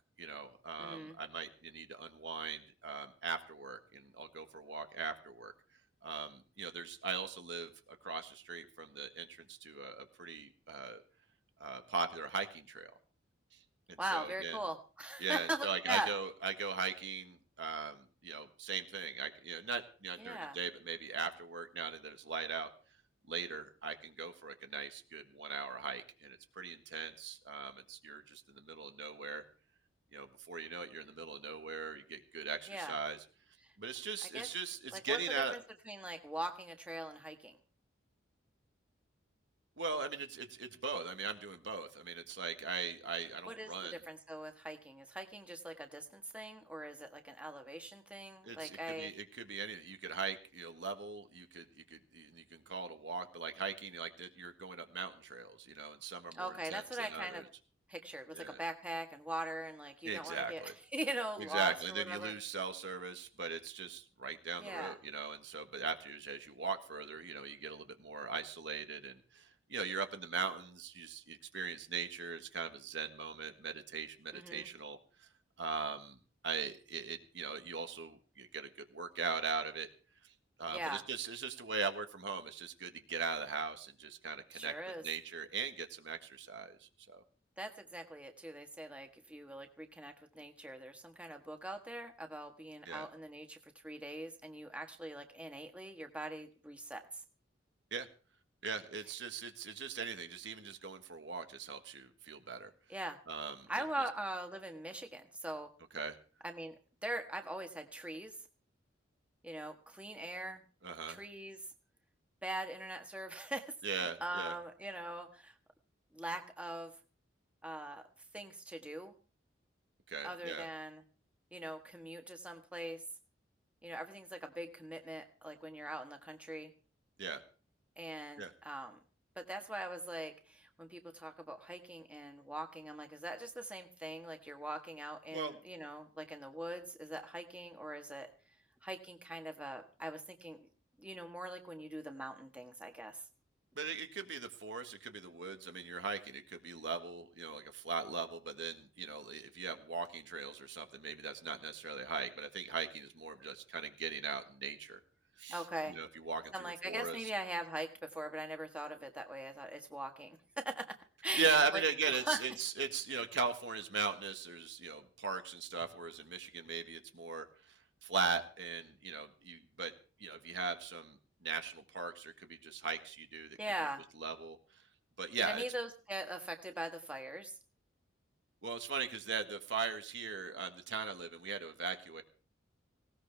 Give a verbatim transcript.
You know, um, Mhm. I might need to unwind um, after work, and I'll go for a walk after work. Um, you know, there's. I also live across the street from the entrance to a, a pretty uh, uh, popular hiking trail, and Wow, so very again, cool. yeah, and so like I Yeah, go, I go hiking. Um, you know, same thing. I c- you know not you know during the yeah. day, but maybe after work. Now that it's light out later, I can go for like a nice, good one hour hike, and it's pretty intense. Um, it's you're just in the middle of nowhere. You know, before you know it, you're in the middle of nowhere. You get good Yeah. exercise, but it's I just, it's guess, just, it's like, what's getting the out. difference between, like, walking a trail and hiking? Well, I mean, it's it's it's both. I mean, I'm doing both. I mean, it's like I I I What don't is the run. difference, though, with hiking? Is hiking just, like, a distance thing, or is it, like, an elevation thing? It's Like, it could be I it could be anything. You could hike, you know, level. You could you could you you can call it a walk, but like hiking, like that, you're going up mountain trails, you know, and some are more Okay, that's intense what I than kind of others. pictured, with, like, a Yeah, backpack and water and, like, you don't wanna get, exactly, you know, exactly. lost or And then you whatever. lose cell service, but it's just right down the road, Yeah. you know. And so, but after you, as you walk further, you know, you get a little bit more isolated, and you know, you're up in the mountains. You, just, you experience nature. It's kind of a Zen moment, meditation, Mhm. meditational. Um, I it, it you know you also you get a good workout out of it. Uh, but it's Yeah. just it's just the way I work from home. It's just good to get out of the house and just kind of Sure connect with is. nature and get some exercise. So That's exactly it too. They say, like, if you like reconnect with nature, there's some kind of book out there about being yeah, out in the nature for three days and you actually, like, innately your body resets. yeah, yeah. It's just it's it's just anything. Just even just going for a walk just helps you feel better. Yeah. Um, I it wa- just uh, live in Michigan, so okay. I mean, there I've always had trees, you know, clean air, Uh huh. trees, bad internet service, Yeah, yeah, um, you know, lack of uh things to do okay, other yeah, than, you know, commute to some place. You know, everything's like a big commitment, like when you're out in the country. yeah, And yeah. um, but that's why I was like, when people talk about hiking and walking, I'm like, is that just the same thing? Like, you're walking out in, Well, you know, like in the woods? Is that hiking, or is it hiking kind of a, I was thinking, you know, more like when you do the mountain things, I guess. but it, it could be the forest, it could be the woods. I mean, you're hiking, it could be level, you know, like a flat level. But then, you know, if you have walking trails or something, maybe that's not necessarily a hike. But I think hiking is more of just kind of getting out in nature. You Okay. know, if you're walking I'm through a like, I guess maybe forest. I have hiked before, but I never thought of it that way. I thought it's walking. Yeah, I mean, Like, again, it's it's it's you know, California's mountainous. There's you know parks and stuff, whereas in Michigan maybe it's more flat and you know you. But you know, if you have some national parks, there could be just hikes you do that could be yeah. just level. But yeah, Any of it's those get affected by the fires? well, it's funny because that the fires here, uh, the town I live in, we had to evacuate.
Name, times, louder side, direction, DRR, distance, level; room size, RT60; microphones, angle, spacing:
voice 1, 0.2-5.5 6.0-11.0 11.6-12.9 13.9-14.6 15.2-22.7 23.3-29.4 30.1-33.2 33.8-35.5 39.8-43.9 48.4-51.6 51.9-57.4 58.3-58.6 60.0-60.7 61.4-75.0 75.6-76.2 76.4-79.9 80.6-84.7 85.0-87.2 92.8-93.1 97.9-98.1 98.6-102.7 103.3-103.7 105.9-106.2 110.8-111.2 113.8-114.5 120.1-120.7 127.2-127.4 128.4-128.5 135.3-135.5 143.8-155.0 155.4-155.6 155.9-157.2 161.3-167.7 168.0-169.9 170.2-173.6 174.2-174.6 175.2-175.6 178.6-182.2, right 5 dB, 70° right, 7 dB, 1.5 m, -39 dB
voice 2, 0.8-1.2 14.0-16.1 20.2-20.6 32.7-32.9 33.6-33.7 34.2-34.5 34.9-37.5 43.4-49.1 56.3-57.4 57.9-62.3 64.6-65.0 74.3-74.7 80.7-81.0 84.5-85.0 87.6-97.2 102.9-103.2 103.7-105.7 106.4-108.4 109.4-110.6 111.1-111.6 112.4-115.6 116.1-116.9 117.6-118.0 118.3-119.1 120.2-121.0 121.5-123.0 123.8-126.7 128.0-129.0 129.3-138.3 138.8-140.7 141.0-143.3 155.5-156.0 156.5-160.9 161.2-161.8 162.1-162.4 173.6-174.0 175.4-177.5, right 1 dB, 5° right, 4 dB, 1.5 m, -42 dB
19.0 x 18.0 x 3.4 m, 0.36 s
head